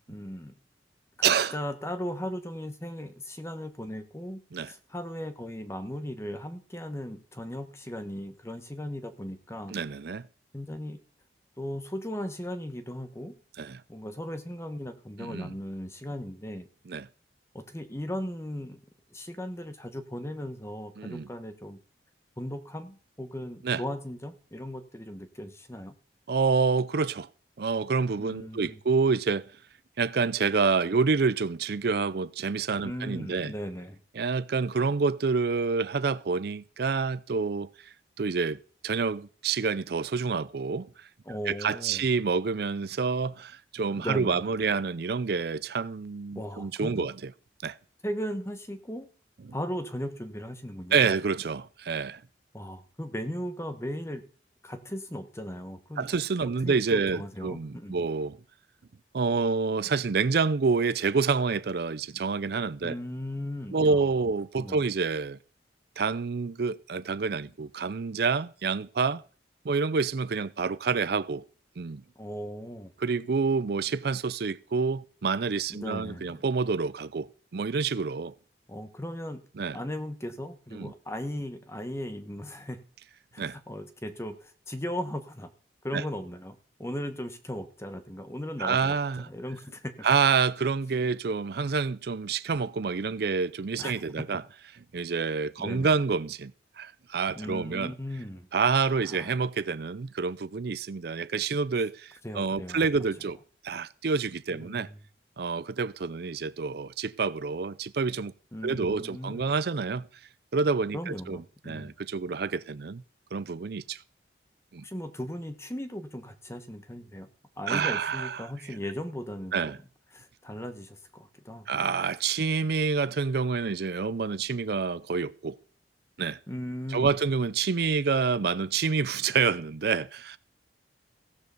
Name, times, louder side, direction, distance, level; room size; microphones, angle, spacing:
voice 1, 0.1-0.5 1.2-4.4 4.7-9.8 10.5-11.0 11.6-13.3 13.9-16.7 17.5-18.8 19.1-21.8 22.4-25.9 28.2-28.8 32.8-34.0 41.2-42.0 43.9-44.4 46.3-47.1 48.0-49.1 49.5-51.1 52.5-54.2 54.6-56.1 56.6-58.0 62.8-64.1 64.6-64.8 72.2-72.9 75.7-76.4 78.7-79.4 79.7-82.8 83.3-85.5 85.8-89.0 89.3-90.1 93.8-93.9 95.6-95.9 97.3-98.5 99.1-99.3 102.2-102.9 104.5-105.0 108.5-109.4 110.9-111.9 114.8-117.3 117.6-119.7 120.1-121.8 126.5-127.1, equal, 15° left, 1.2 m, -37 dB
voice 2, 1.2-1.5 4.5-4.7 9.7-10.2 13.6-13.8 15.2-15.5 16.9-17.1 21.0-21.3 23.6-23.8 26.3-27.3 27.6-29.5 30.0-33.5 34.1-37.7 38.2-38.6 38.8-41.1 41.5-47.3 47.6-47.8 50.9-52.2 56.0-58.4 59.1-63.0 63.7-65.4 66.0-69.2 69.6-71.4 71.8-72.0 73.0-78.3 79.6-79.8 80.7-80.9 83.4-83.6 85.9-86.0 88.6-89.3 90.0-94.4 94.9-96.5 96.8-97.9 98.5-103.4 103.6-104.9 105.4-108.3 108.6-110.1 110.5-113.0 113.3-114.0 114.7-114.8 117.7-118.8 119.5-119.8 121.7-125.6 126.2-126.4 126.9-130.4, right 5 dB, 60° right, 0.5 m, -28 dB
16.0 x 6.5 x 6.9 m
head